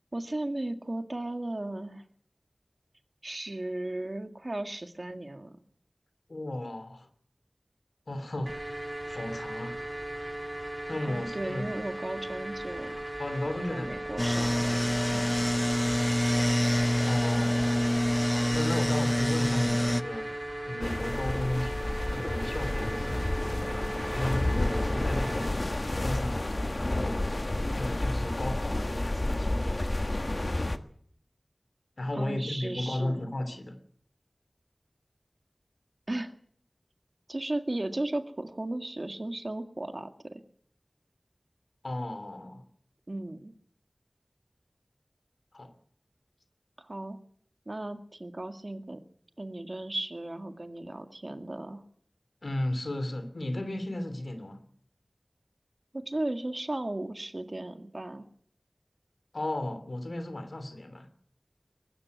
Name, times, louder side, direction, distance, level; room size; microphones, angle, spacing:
voice 1, 0.1-2.0 3.2-5.6 11.0-13.0 13.7-15.4 32.1-33.2 36.1-36.3 37.3-40.4 43.1-43.5 46.8-47.2 47.7-49.0 49.4-51.8 55.9-58.2, right 1 dB, 50° right, 2.0 m, -36 dB
voice 2, 6.3-7.1 8.1-8.6 9.1-9.8 10.9-11.8 13.2-14.0 17.1-17.7 18.3-20.4 20.7-25.5 25.9-27.4 27.7-29.9 32.0-33.8 41.8-42.6 45.5-45.7 52.4-54.7 59.3-61.1, left 1 dB, 85° left, 2.8 m, -35 dB
sound 1, 8.5-25.5, right 1 dB, 25° right, 4.4 m, -37 dB
sound 2, 14.2-20.0, left 1 dB, 20° left, 0.8 m, -26 dB
sound 3, 20.8-30.8, left 1 dB, 55° left, 1.4 m, -30 dB
22.0 x 13.5 x 9.6 m
wide cardioid pair, 45°, 0 cm